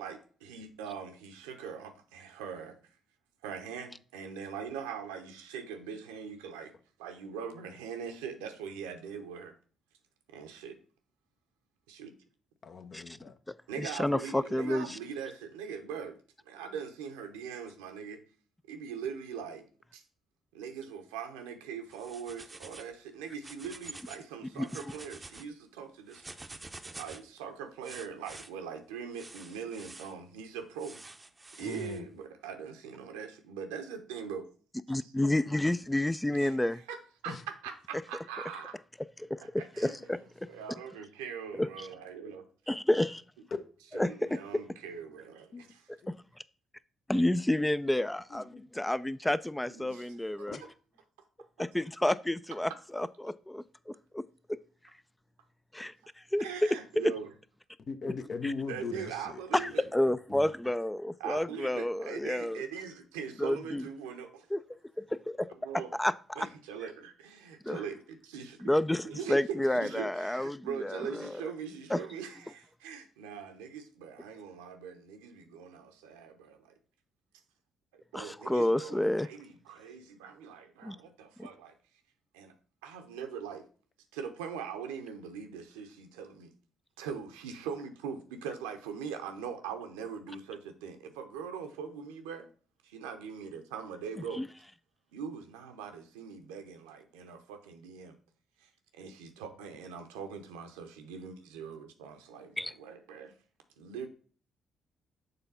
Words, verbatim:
like he um he shook her her her hand, and then like you know how like you shake a bitch hand, you could like like you rub her hand and shit. That's what he had did with her and shit. Shoot. I don't believe that. Nigga, he's trying to fuck your bitch. Believe that shit, nigga, bro. Man, I done seen her D Ms, my nigga. He be literally like niggas with five hundred K followers, all that shit. Nigga, she literally like some soccer player. She used to talk to this like soccer player like with like three million. Um, he's a pro. Yeah, but I done seen all that shit. But that's the thing, bro. Did you did you, did you see me in there? I don't even care, bro. Like, bro. I don't care, bro. You see me in there? I've been, t- I've been chatting myself in there, bro. I've been talking to myself. Yo, oh, fuck no. Fuck no. Yo. And these kids don't do Don't disrespect me like that. I would bro, do that, bro. She showed me, she showed me. Nah, niggas, but I ain't gonna lie, bro. Niggas be going outside, bro. Like, like bro, of course, go, man. They be crazy, bro. I be like, bro, what the fuck? Like, and I've never, like, to the point where I wouldn't even believe the shit she's telling me till she showed me proof. Because, like, for me, I know I would never do such a thing. If a girl don't fuck with me, bro, she not giving me the time of day, bro. You was not about to see me begging, like, in her fucking D M. And she's talking, and I'm talking to myself. She giving me zero response. Like, bro, what, bro? Live.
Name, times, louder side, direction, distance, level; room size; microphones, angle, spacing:
voice 1, 0.0-2.8 3.4-6.7 7.0-9.6 10.3-10.8 11.9-12.1 13.7-16.2 16.5-18.2 18.7-20.0 20.5-26.3 26.9-31.0 31.6-34.5 35.0-35.1 36.3-38.8 39.6-42.4 43.9-45.9 49.7-50.1 50.4-50.7 56.4-57.3 58.7-59.8 61.2-64.5 65.6-65.9 66.4-68.7 69.0-76.7 77.9-81.7 82.3-82.5 82.8-83.7 84.1-86.5 87.0-92.5 92.8-94.4 95.1-98.2 98.6-103.3 103.8-104.1, right 7 dB, 80° right, 0.8 m, -42 dB
voice 2, 12.6-13.4 31.6-32.1 37.3-37.4 45.5-45.7 46.0-46.1 48.3-48.6 50.5-50.6 57.9-59.6 60.3-60.5, left 4 dB, 50° left, 0.8 m, -40 dB
voice 3, 13.8-15.0 24.6-24.7 34.9-36.8 39.2-39.5 39.8-40.2 41.6-41.7 42.7-43.2 44.0-44.6 46.1-46.2 47.1-50.6 51.6-54.2 55.7-55.9 56.3-56.7 58.0-58.1 59.5-62.6 63.4-63.8 64.5-64.6 65.0-65.5 65.9-66.1 67.6-67.8 68.6-71.5 71.9-72.0 78.1-79.3 80.8-81.0 81.4-81.5 94.3-94.5 102.6-102.7, left 1 dB, 10° left, 0.3 m, -30 dB
sound 1, 21.9-22.9 23.3-24.3 24.6-25.5 26.1-27.3 27.8-28.5 29.1-30.1 30.8-32.0, right 2 dB, 25° right, 0.6 m, -48 dB
6.8 x 3.5 x 5.5 m
hypercardioid pair, 45°, 0 cm